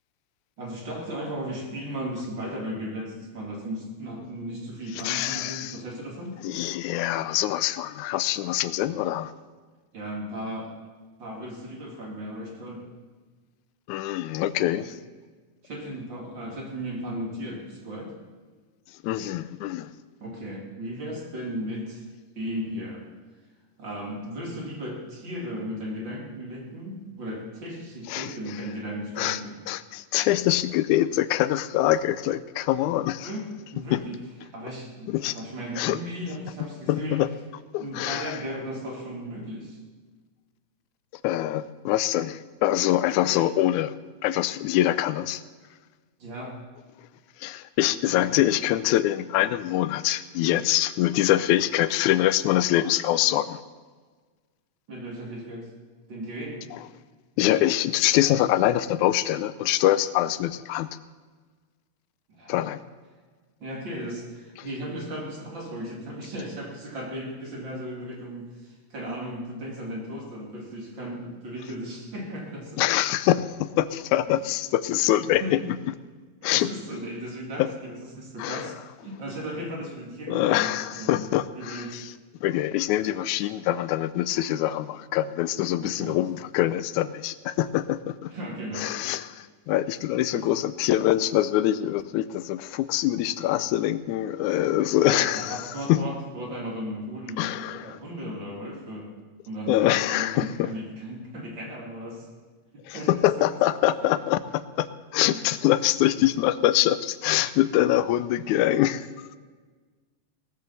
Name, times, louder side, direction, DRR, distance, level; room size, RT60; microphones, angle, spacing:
voice 1, 0.6-6.4 8.9-9.0 9.9-10.7 11.2-12.9 14.6-14.9 15.6-18.1 20.2-22.1 22.3-23.0 23.8-29.6 33.2-33.5 33.7-37.2 37.8-39.8 43.3-43.5 46.2-46.6 48.0-48.3 54.9-55.7 56.1-56.7 62.3-62.6 63.6-72.8 74.3-74.4 75.4-75.6 76.4-78.8 79.0-81.2 81.5-82.0 85.8-86.2 88.3-89.0 90.3-90.5 95.1-99.1 99.5-102.3 102.7-103.5 104.0-104.1 105.3-105.4, equal, 40° right, -1 dB, 2.8 m, -36 dB
voice 2, 5.0-5.8 6.4-9.3 13.9-14.9 19.0-19.9 28.1-28.6 29.2-29.4 29.7-33.3 33.9-34.0 35.1-35.4 35.8-36.0 36.9-37.3 37.7-38.4 41.2-43.9 44.2-45.4 47.4-53.6 56.7-56.9 57.4-60.9 62.5-62.8 72.8-75.6 76.4-76.7 77.6-77.7 78.4-78.7 80.3-82.1 82.4-88.3 88.8-96.0 97.4-98.0 99.7-100.7 102.9-104.9 105.1-109.1, left 14 dB, 85° left, 15 dB, 2.0 m, -24 dB
18.0 x 13.5 x 4.1 m, 1.4 s
omnidirectional pair, 3.3 m